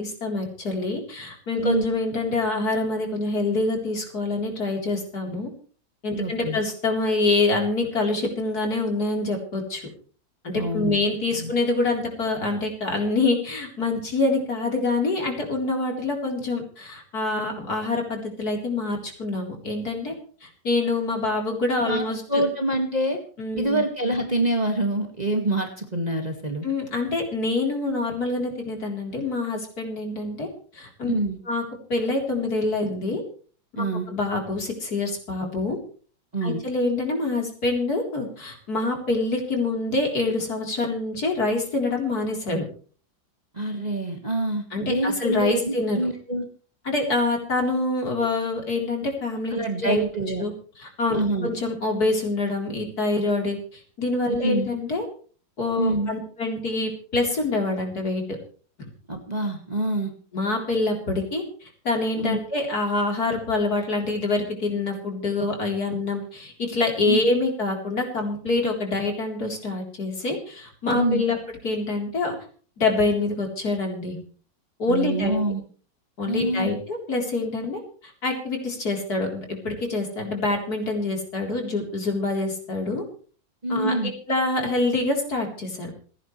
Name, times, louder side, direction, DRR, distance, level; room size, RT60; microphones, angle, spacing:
voice 1, 0.0-5.5 6.0-9.9 10.4-20.1 20.4-22.4 23.4-23.8 26.6-30.5 30.7-31.1 31.5-31.6 31.9-33.2 33.8-35.8 36.4-42.7 44.7-46.0 46.8-50.0 50.4-50.5 50.8-55.0 55.6-58.2 58.8-58.9 60.3-71.4 71.6-72.4 72.8-74.2 74.8-75.4 76.2-83.0 83.7-85.9, left 2 dB, 50° left, 1 dB, 4.4 m, -26 dB
voice 2, 6.2-6.6 10.5-11.0 11.3-11.5 21.9-23.2 23.6-26.7 31.1-31.4 33.8-34.1 36.3-36.6 43.5-46.5 49.5-50.4 51.1-51.5 54.3-54.7 55.8-56.1 59.1-60.1 62.2-62.4 67.0-67.2 70.9-71.2 74.9-75.6 76.3-76.7 83.6-84.1, right 1 dB, 20° right, 3 dB, 2.0 m, -26 dB
28.5 x 10.0 x 3.3 m, 0.42 s
omnidirectional pair, 2.1 m